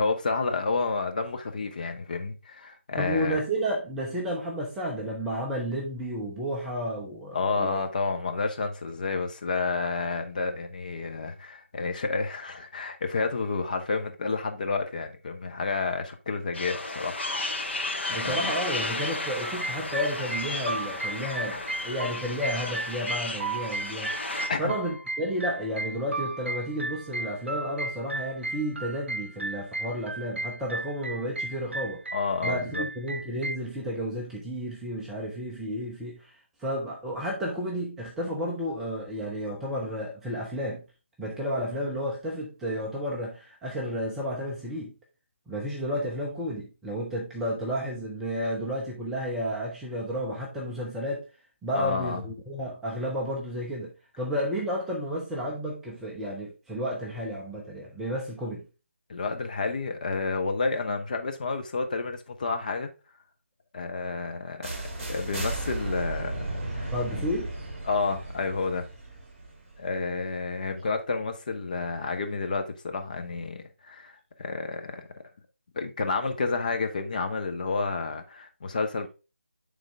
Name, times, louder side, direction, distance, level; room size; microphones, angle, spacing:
voice 1, 0.0-3.4 7.3-17.7 18.1-18.5 24.5-24.7 32.1-32.8 51.7-52.2 59.1-62.9 63.7-64.7 65.1-67.3 67.8-68.8 69.8-75.1 75.7-79.1, left 4 dB, 40° left, 0.8 m, -30 dB
voice 2, 3.0-7.8 18.1-24.3 24.6-32.0 32.4-40.8 41.2-44.9 45.5-51.3 51.6-58.6 66.9-67.5, equal, 5° right, 0.4 m, -32 dB
sound 1, 16.5-24.5, left 2 dB, 60° left, 1.5 m, -33 dB
sound 2, 19.4-33.6, right 2 dB, 65° right, 0.7 m, -35 dB
sound 3, 64.6-70.5, right 2 dB, 30° right, 2.1 m, -35 dB
8.9 x 3.6 x 3.4 m
figure-of-eight pair, 155°, 7 cm